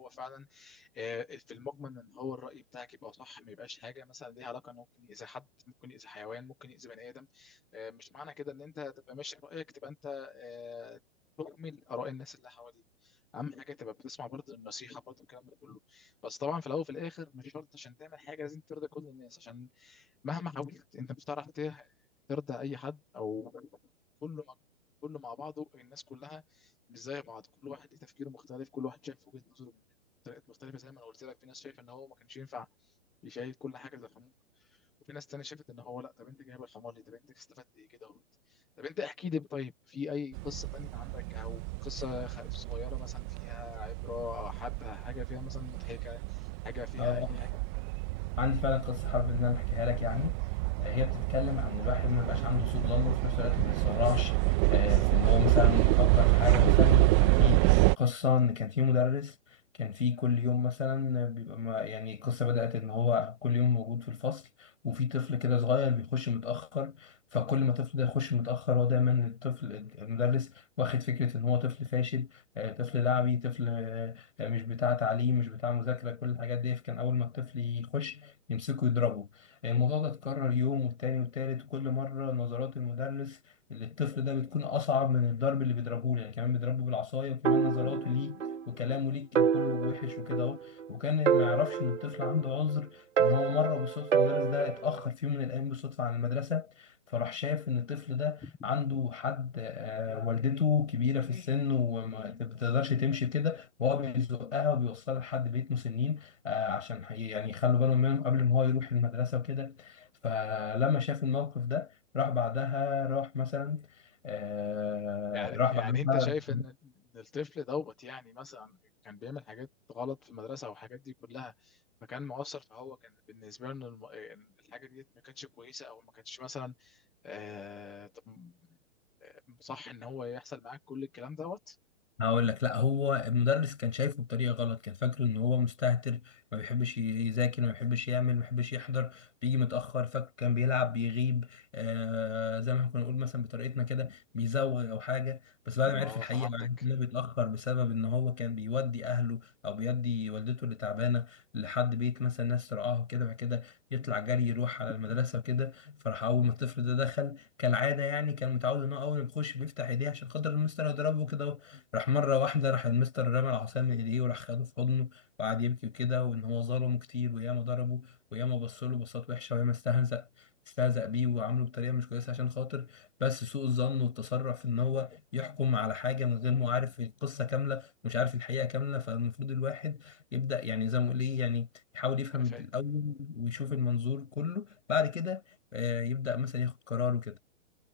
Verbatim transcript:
هو فعلا آه، في المجمل ان هو الراي بتاعك يبقى صح، ما يبقاش حاجه مثلا ليها علاقه انه ممكن يأذي حد، ممكن يأذي حيوان، ممكن يأذي بني ادم. آه، مش معنى كده ان انت تبقى ماشي برايك تبقى انت آه، تهمل اراء الناس اللي حواليك. اهم حاجه تبقى بتسمع برضه النصيحه، برضه الكلام ده كله. بس طبعا في الاول وفي الاخر مفيش شرط عشان تعمل حاجه لازم ترضي كل الناس، عشان مهما حاولت انت مش هتعرف ت- ترضى اي حد، او كله مع كله مع بعضه. الناس كلها مش زي بعض، كل واحد ليه تفكيره مختلف، كل واحد شايف وجهة نظره بطريقة مختلفة. زي ما انا قلت لك، في ناس شايفه ان هو ما كانش ينفع يشيل كل حاجه زي الحمار، وفي ناس تانية شافت ان هو لا، طب انت جايب الحمار ليه؟ طب انت استفدت ايه كده؟ طب انت احكي لي، طيب في اي قصة تانية عندك، او قصة خ- صغيرة مثلا فيها عبرة، او حتى حاجة فيها مثلا مضحكة، حاجة فيها اي اه حاجة؟ عندي فعلا قصة حابب ان انا احكيها لك يعني. آه، هي بتتكلم عن الواحد ما يبقاش عنده سوء ظن، وفي نفس الوقت ما يتسرعش آه، في ان هو مثلا يفكر في حاجة. مثلا كان في قصة ان كان في مدرس كان في كل يوم مثلا بيبقى ما- يعني القصة بدأت ان هو كل يوم موجود في الفصل، وفي طفل كده صغير بيخش متأخر. فكل ما الطفل ده يخش متأخر، هو دايما الطفل المدرس واخد فكرة ان هو طفل فاشل، آه، طفل لعبي، طفل آه، مش بتاع تعليم، مش بتاع مذاكرة، كل الحاجات دي. فكان أول ما الطفل يخش يمسكه يضربه. الموضوع ده اتكرر يوم والتاني والتالت، وكل مرة نظرات المدرس للطفل ده بتكون أصعب من الضرب اللي بيضربه له، يعني كمان بيضربه بالعصاية، وكمان نظراته ليه وكلامه ليه كان كله وحش وكده اهو. وكان ما يعرفش إن الطفل عنده عذر، إن هو مرة بالصدفة المدرس ده اتأخر في يوم من الأيام بالصدفة عن المدرسة. فراح شاف إن الطفل ده عنده حد، آه، والدته كبيرة في السن وما بتقدرش تمشي كده، وهو بيزقها وبيوصلها لحد بيت مسنين، آه، عشان حي- يعني يخلوا بالهم منهم قبل ما هو يروح المدرسة وكده. فلما شاف الموقف ده راح بعدها، راح مثلا آه، يعني راح يعني انت بعدها. شايف ان إن الطفل دوت يعني مثلا كان بيعمل حاجات غلط في المدرسة او الحاجات دي كلها، فكان مؤثر، فهو كان بالنسبة له إن الم- إن الحاجة دي ما كانتش كويسة، او ما كانتش مثلا آه طب آه، صح ان هو يحصل معاك كل الكلام دوت؟ هقول لك، لا، هو المدرس كان شايفه بطريقه غلط، كان فاكره ان هو مستهتر، ما بيحبش يذاكر، ما بيحبش يعمل، ما بيحبش يحضر، بيجي متاخر، فاكر كان بيلعب بيغيب، آه زي ما احنا كنا نقول مثلا بطريقتنا كده بيزوغ او حاجه. بس بعد ما عرف اه، الحقيقه وعرف فهمتك. انه بيتاخر بسبب ان هو كان بيودي اهله او بيودي والدته اللي تعبانه لحد بيت مثلا ناس ترعاه كده، بعد كده يطلع جري يروح على المدرسه وكده. فراح اول ما الطفل ده دخل كالعاده، يعني كان متعود ان هو اول ما بيخش بيفتح ايديه عشان خاطر المستر يضربه كده. راح مرة واحدة راح المستر رمى العصاية من ايديه وراح خده في حضنه، وقعد يبكي وكده، وان هو ظلمه كتير وياما ضربه وياما بصله بصات وحشة وياما استهزأ استهزأ بيه وعامله بطريقة مش كويسة عشان خاطر بس سوء الظن والتسرع في ان هو يحكم على حاجة من غير ما عارف القصة كاملة، مش عارف الحقيقة كاملة. فالمفروض الواحد يبدأ يعني زي ما بقول ايه، يعني يحاول انا يفهم فاهم. الأول ويشوف المنظور كله، بعد كده آه، يبدأ مثلا ياخد قرار وكده.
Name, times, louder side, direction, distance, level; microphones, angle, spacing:
voice 1, 0.0-5.4 5.8-11.0 11.4-12.7 13.0-21.9 22.3-23.7 24.2-24.5 25.0-29.8 30.2-32.7 33.2-34.3 35.1-38.2 38.5-47.6 98.4-98.5 115.3-116.7 117.1-118.8 119.0-121.8 122.1-128.5 129.2-131.8 146.0-146.9 182.4-182.6, left 6 dB, ahead, 0.3 m, -43 dB
sound 1, 40.3-57.9, right 22 dB, 25° right, 0.8 m, -27 dB
voice 2, 47.0-47.4 48.4-50.4 50.8-59.3 59.8-83.4 83.7-113.9 114.2-116.6 132.2-145.4 145.7-170.3 170.8-181.7 181.9-185.4 185.7-187.4, left 7 dB, 85° left, 5.9 m, -31 dB
sound 2, 87.5-88.6 88.9-89.0 89.4-90.9 91.3-92.7 93.2-95.0, right 7 dB, 85° right, 3.1 m, -29 dB
hypercardioid pair, 150°, 37 cm